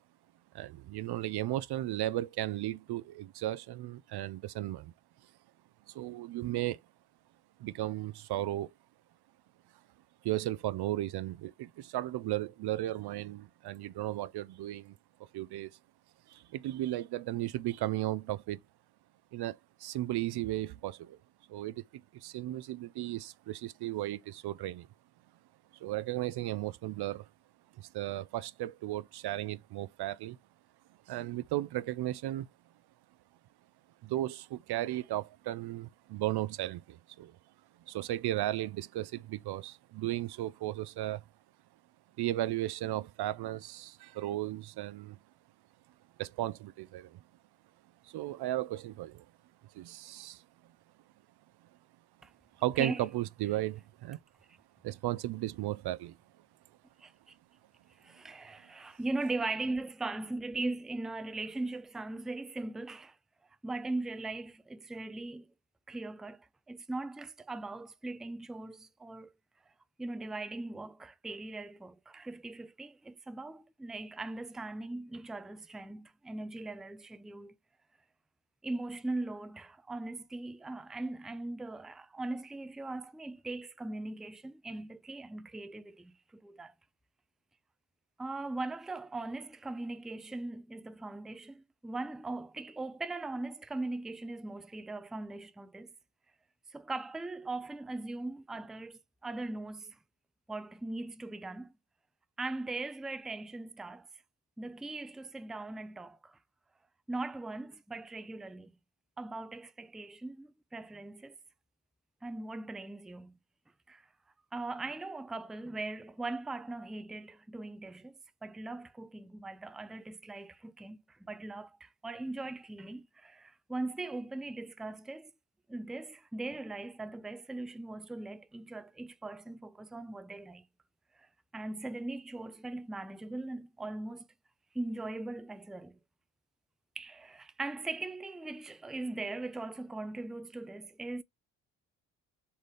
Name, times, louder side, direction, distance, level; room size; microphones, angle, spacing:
voice 1, 0.5-4.9 5.9-6.8 7.6-8.7 10.2-14.9 15.2-15.7 16.3-18.6 19.3-21.2 21.5-21.8 22.1-24.9 25.8-27.3 27.8-30.4 31.1-32.5 34.0-37.3 37.9-41.2 42.2-45.2 46.2-47.2 48.0-49.2 49.7-50.4 52.6-54.2 54.8-56.2, right 15 dB, 60° right, 0.5 m, -35 dB
voice 2, 58.0-63.2 63.6-65.5 65.9-69.3 70.0-77.5 78.6-86.7 88.2-95.9 96.7-100.0 100.5-101.7 102.4-104.1 104.6-106.4 107.1-108.7 109.2-111.3 112.2-113.4 113.9-114.1 114.5-125.3 125.7-130.7 131.5-134.2 134.7-136.0 137.0-141.2, right 2 dB, ahead, 0.4 m, -40 dB
4.1 x 3.6 x 3.3 m
supercardioid pair, 55°, 45 cm